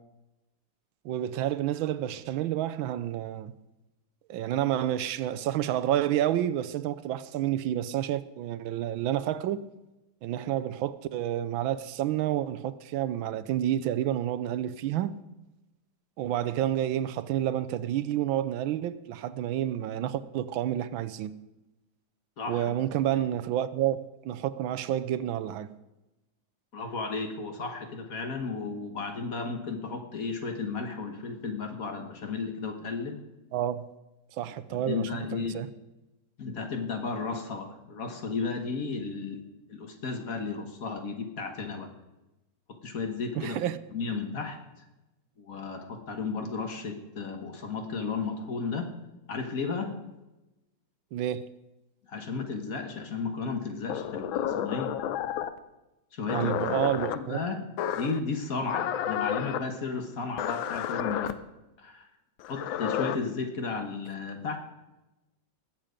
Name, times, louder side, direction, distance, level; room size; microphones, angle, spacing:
voice 1, 1.0-3.5 4.3-9.7 10.2-15.2 16.2-21.3 22.5-25.7 33.5-33.9 34.3-35.7 43.3-43.8 51.1-51.5 56.3-57.4, right 12 dB, 80° right, 1.4 m, -29 dB
voice 2, 22.4-22.7 23.1-23.2 26.7-33.2 34.7-35.6 36.4-39.4 39.7-41.9 42.8-43.6 43.9-44.6 45.4-48.9 49.3-50.0 52.1-54.9 56.1-56.6 57.1-57.6 57.9-61.4 61.8-62.1 62.5-64.6, left 4 dB, 50° left, 1.5 m, -34 dB
sound 1, 53.9-55.6 56.3-57.2 57.8-58.2 58.7-59.6 60.4-61.3 62.4-63.2, left 10 dB, 80° left, 1.5 m, -31 dB
19.5 x 7.6 x 5.0 m
omnidirectional pair, 2.2 m